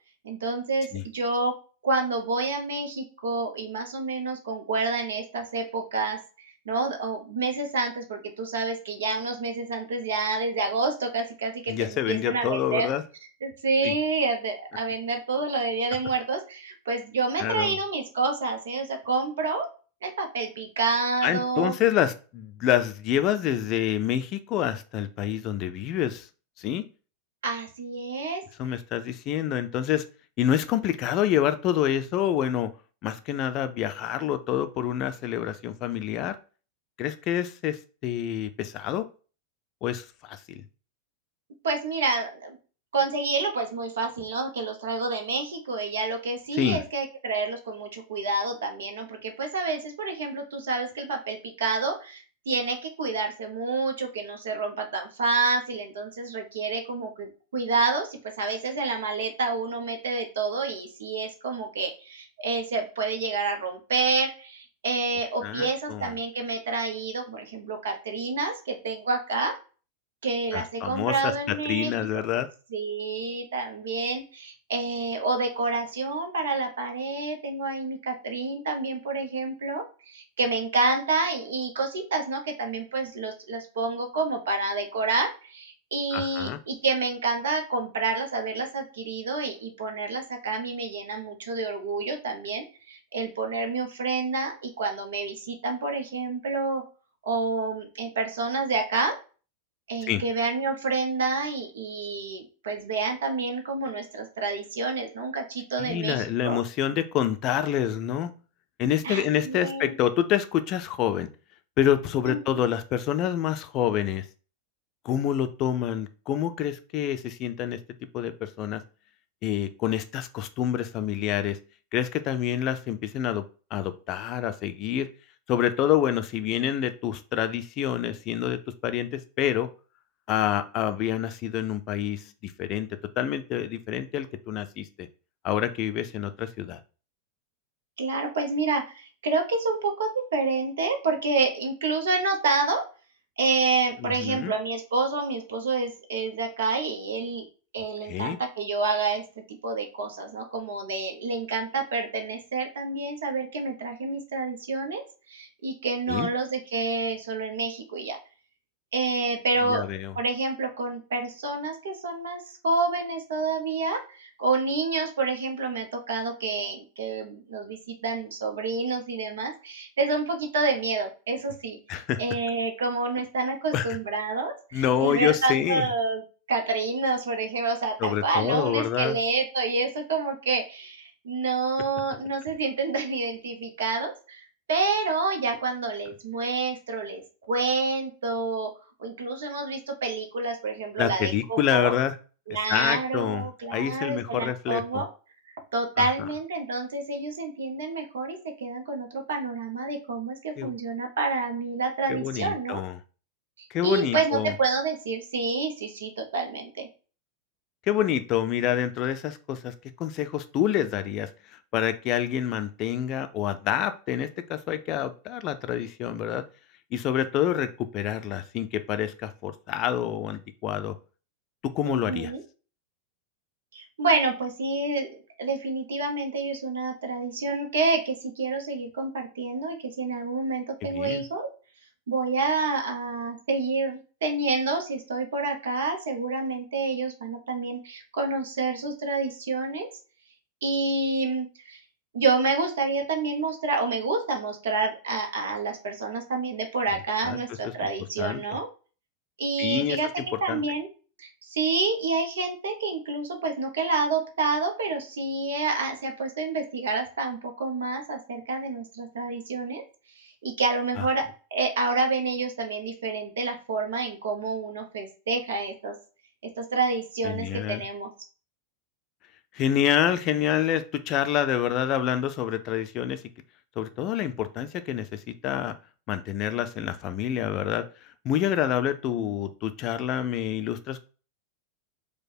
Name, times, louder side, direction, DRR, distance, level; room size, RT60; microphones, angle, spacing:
voice 1, 0.2-1.6 1.8-12.9 13.4-19.7 20.0-21.7 27.4-28.4 41.6-42.6 42.9-69.5 70.2-71.9 72.7-96.8 97.2-99.2 99.9-106.6 109.0-109.9 112.3-112.7 138.0-142.8 143.4-147.5 147.7-149.2 149.6-158.2 158.9-159.8 160.1-176.2 176.5-187.2 187.5-188.7 189.0-191.9 192.5-195.1 195.7-202.8 203.6-206.9 221.8-222.4 223.7-225.1 225.4-231.5 232.1-239.9 240.6-241.8 242.1-248.7 249.4-250.1 250.4-250.9 251.2-259.8 260.2-261.3 261.5-265.9 266.6-268.1 279.2-279.3, right 3 dB, 65° right, 5 dB, 0.9 m, -28 dB
voice 2, 11.7-13.0 13.8-13.9 17.4-17.8 21.2-26.3 26.6-26.9 28.6-30.0 30.4-32.7 33.0-36.4 37.0-39.1 39.8-40.6 46.5-46.8 65.4-66.1 70.5-72.5 86.1-86.6 100.1-100.2 105.8-108.3 108.8-111.3 111.8-114.2 115.0-117.8 118.1-118.8 119.4-121.6 121.9-123.4 123.7-125.1 125.5-129.7 130.3-135.1 135.4-136.8 144.0-144.5 148.0-148.4 156.1-156.3 159.6-160.1 171.9-172.2 173.7-174.0 174.7-175.9 178.0-179.2 191.0-192.2 192.7-195.0 196.0-196.1 200.6-200.7 202.1-203.0 203.7-204.5 207.9-209.7 210.0-211.3 211.7-216.5 216.9-221.0 221.6-222.3 230.9-231.2 247.2-247.4 247.8-247.9 248.2-248.4 249.6-250.0 250.3-250.6 261.0-261.1 267.2-267.8 269.5-273.2 273.8-275.8 276.1-277.9 278.2-281.0, left 11 dB, 40° left, 9 dB, 0.5 m, -27 dB
4.6 x 2.3 x 4.4 m, 0.35 s
figure-of-eight pair, 90°, 0 cm